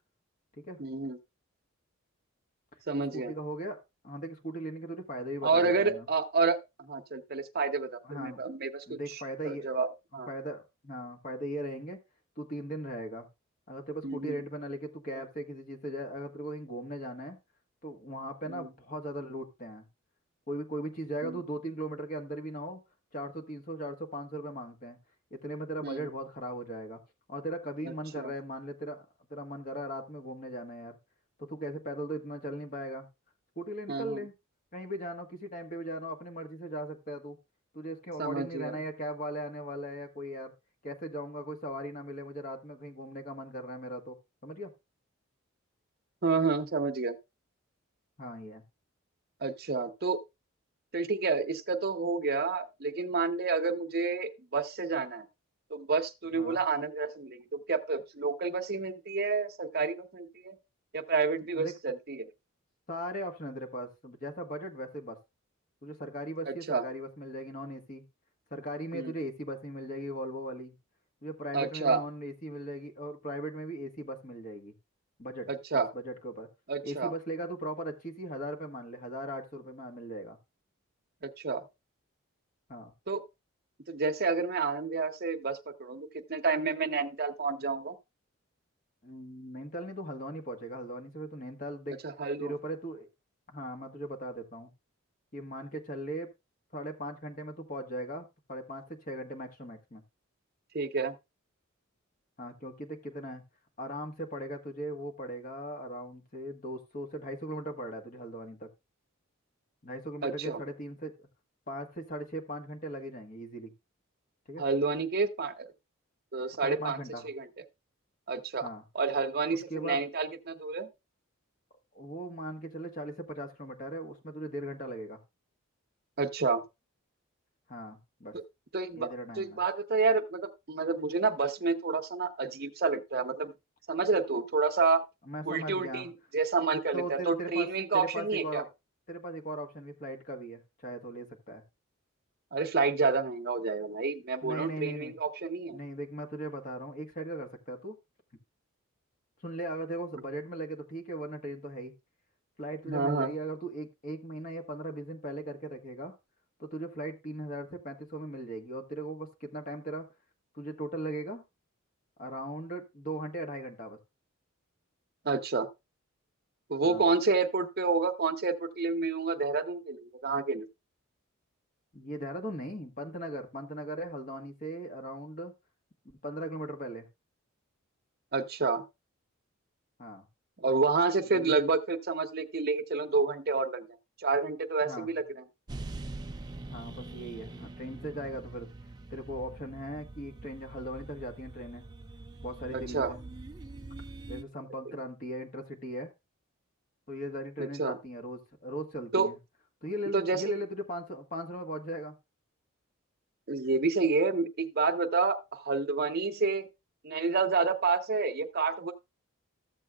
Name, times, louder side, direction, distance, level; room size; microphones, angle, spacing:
voice 1, 0.8-1.2 2.9-3.3 5.4-10.3 14.0-14.4 18.5-18.7 21.2-21.4 25.8-26.1 27.8-28.3 33.9-34.3 38.2-38.8 46.2-47.1 49.4-50.2 50.9-55.2 55.7-60.6 60.9-62.3 66.5-66.8 68.9-69.1 71.5-72.0 75.5-75.9 76.7-77.1 81.2-81.6 83.1-83.2 83.9-88.0 92.0-92.5 100.7-101.1 110.2-110.6 114.6-115.7 116.3-117.0 117.2-117.5 118.3-118.7 118.9-120.9 126.2-126.6 128.3-128.4 128.7-129.1 129.4-133.5 133.9-135.0 135.5-138.6 142.5-145.8 152.8-153.3 165.2-165.7 166.7-170.7 178.3-178.8 180.6-183.9 184.2-185.4 192.7-193.1 197.6-198.0 199.1-199.3 200.1-200.5 203.5-206.7 207.0-208.9, right 4 dB, 45° right, 0.8 m, -29 dB
voice 2, 3.1-3.8 4.0-6.1 8.0-8.4 8.9-9.8 10.3-12.0 12.4-13.3 13.7-17.4 17.8-19.9 20.5-22.8 23.1-25.0 25.3-27.0 27.3-31.0 31.4-33.1 33.6-34.3 34.7-37.4 37.7-40.5 40.8-44.2 44.4-44.7 48.2-48.6 56.3-56.6 61.5-61.7 62.9-65.2 65.8-68.0 68.5-70.7 71.2-74.7 75.2-75.5 75.7-76.5 76.8-80.4 82.7-82.9 89.0-92.0 92.4-93.1 93.5-94.7 95.3-96.3 96.7-100.0 102.4-103.4 103.8-108.7 109.8-111.3 111.7-113.7 114.5-114.6 116.6-117.3 118.6-118.8 119.7-120.0 121.9-125.2 127.7-128.3 128.9-129.6 135.3-136.1 136.9-137.7 137.9-138.7 139.1-141.6 144.4-145.1 145.7-148.0 149.4-151.9 152.6-156.2 156.6-160.1 160.5-161.4 162.2-164.0 166.8-167.1 171.9-175.5 176.2-177.1 180.0-180.3 181.3-181.5 184.8-185.1 186.7-188.7 189.1-191.8 192.4-193.2 194.3-196.1 197.1-199.4 199.8-202.1, right 1 dB, 35° left, 1.3 m, -38 dB
sound 1, 185.7-194.4, right 2 dB, 20° right, 0.4 m, -44 dB
14.0 x 7.4 x 2.3 m
head